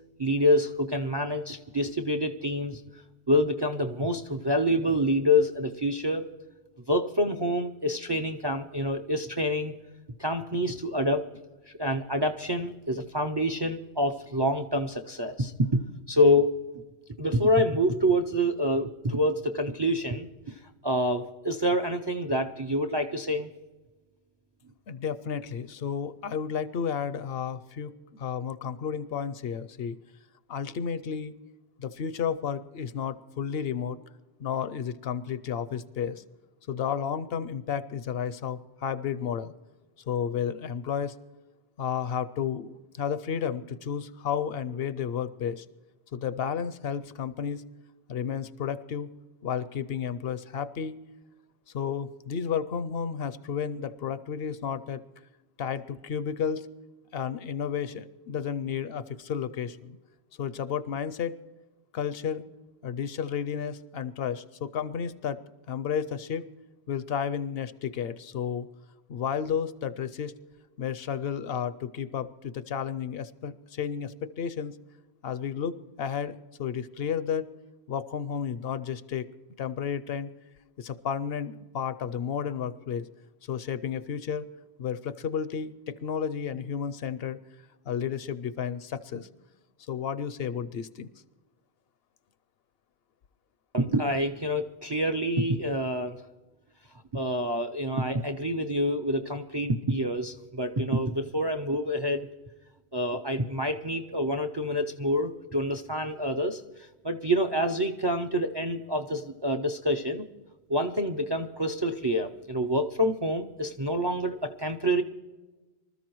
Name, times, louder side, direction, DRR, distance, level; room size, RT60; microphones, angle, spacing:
voice 1, 0.2-2.8 3.3-6.3 6.9-9.7 10.2-11.3 11.8-16.6 17.2-20.5 20.8-23.5 93.7-96.2 97.1-102.3 102.9-106.6 107.0-110.2 110.7-115.0, equal, 35° right, 6 dB, 0.4 m, -27 dB
voice 2, 24.9-30.0 30.5-31.3 31.8-34.0 34.4-36.2 36.7-39.5 40.1-41.1 41.8-45.6 46.1-47.6 48.1-49.1 49.4-51.0 51.7-55.0 55.6-56.7 57.1-60.0 60.4-61.3 61.9-62.4 62.8-65.4 65.7-66.5 66.9-68.7 69.1-70.4 70.8-74.8 75.2-77.5 77.9-79.3 79.6-80.3 80.8-83.1 83.5-84.5 84.8-87.4 87.9-89.3 89.9-91.1, left 7 dB, 65° left, 14 dB, 0.8 m, -32 dB
24.5 x 13.5 x 3.0 m, 1.2 s
omnidirectional pair, 1.1 m